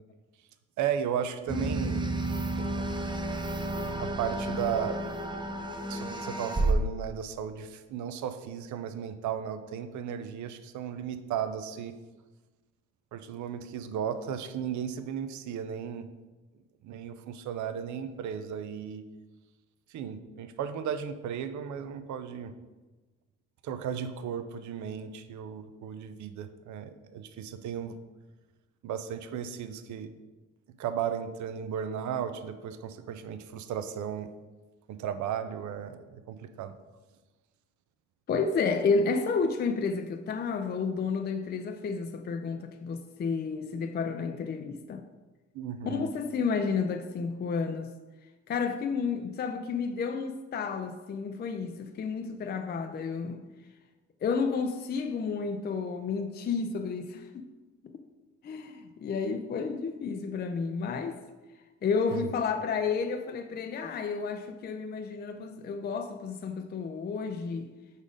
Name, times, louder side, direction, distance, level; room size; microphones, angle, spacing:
voice 1, 0.8-2.0 2.6-2.7 4.0-5.0 5.9-11.9 13.1-16.1 16.8-19.0 19.9-22.5 23.6-28.0 28.8-30.1 30.8-34.3 34.9-36.7 45.5-46.1 62.1-62.3, right 8 dB, 70° right, 0.6 m, -35 dB
sound 1, 1.5-6.7, right 2 dB, 15° right, 0.6 m, -31 dB
voice 2, 38.3-45.0 45.8-47.9 48.5-53.4 54.2-57.5 57.8-58.1 58.4-61.2 61.8-67.7, left 5 dB, 35° left, 0.4 m, -31 dB
5.1 x 4.1 x 4.9 m
cardioid pair, 90°, 30 cm